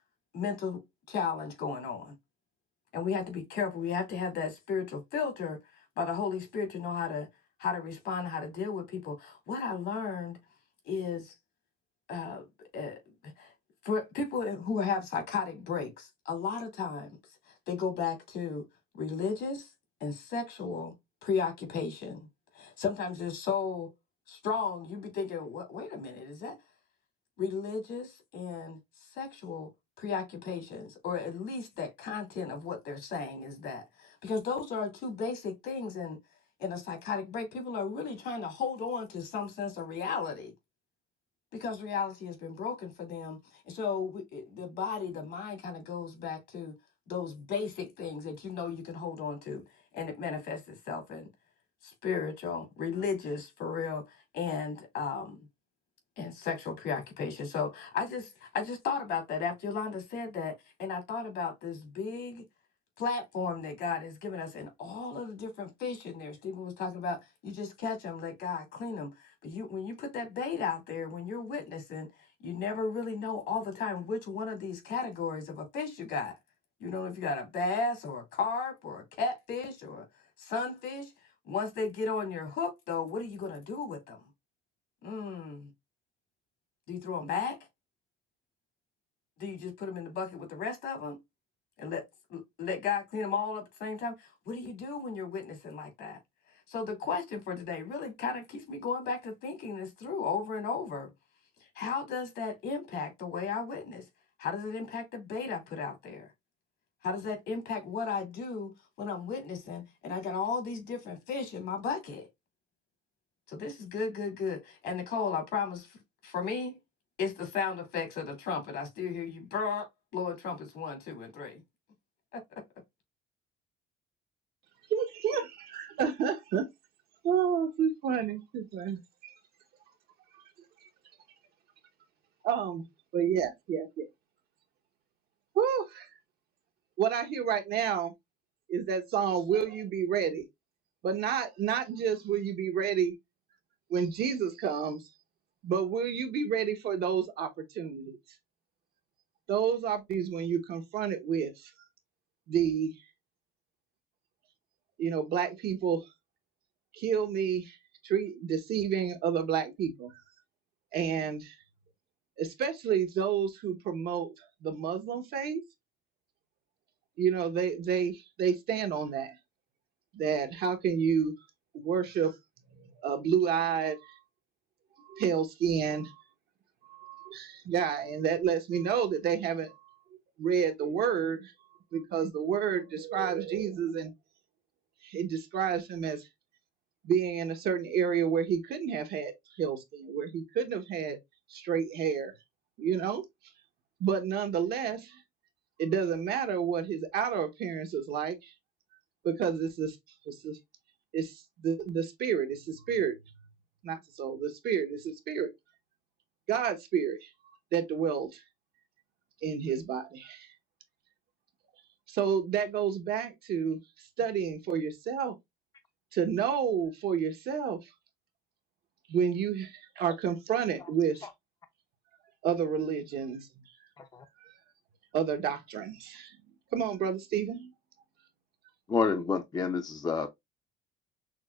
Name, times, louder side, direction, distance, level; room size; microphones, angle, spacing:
voice 1, 0.3-2.1 2.9-5.6 6.0-7.3 7.6-10.4 10.9-11.3 12.1-12.5 12.7-13.5 13.8-17.1 17.5-18.6 19.0-19.7 20.0-20.9 21.2-22.3 22.5-23.9 24.3-26.6 27.4-28.8 29.2-29.7 30.0-36.2 36.6-40.5 41.5-46.7 47.1-49.6 49.9-51.3 51.8-55.4 56.2-62.4 63.0-72.1 72.4-76.3 76.8-80.0 80.4-81.1 81.4-84.2 85.0-85.7 86.9-87.7 89.4-91.2 91.8-92.0 92.3-96.2 96.7-101.1 101.7-104.0 104.4-106.3 107.0-112.3 113.5-116.0 116.2-116.8 117.2-121.6 122.3-122.6, left 5 dB, 80° left, 2.6 m, -35 dB
voice 2, 124.9-126.7 127.2-129.3 132.4-132.9 133.1-134.1 135.5-136.1 137.0-138.1 138.7-140.4 141.0-143.1 143.9-145.0 145.6-148.2 149.5-151.7 152.5-152.9 155.0-156.1 156.9-157.8 158.0-160.1 160.9-161.5 162.4-165.6 167.2-169.4 170.1-171.3 171.7-172.3 172.8-174.2 175.0-176.1 176.9-179.8 180.4-181.5 181.9-184.1 185.0-186.3 187.0-191.2 191.5-192.3 192.8-193.2 194.0-195.2 195.8-198.5 199.2-200.0 200.3-200.6 201.1-203.2 203.8-205.5 206.5-208.4 209.4-210.5 212.1-213.8 214.2-215.3 216.1-217.8 219.1-221.3 222.4-223.5 224.4-224.5 225.1-226.4 226.7-227.7, right 7 dB, 70° right, 0.9 m, -30 dB
voice 3, 228.9-230.3, left 5 dB, 25° left, 0.5 m, -29 dB
6.1 x 2.2 x 2.3 m
cardioid pair, 110°, 17 cm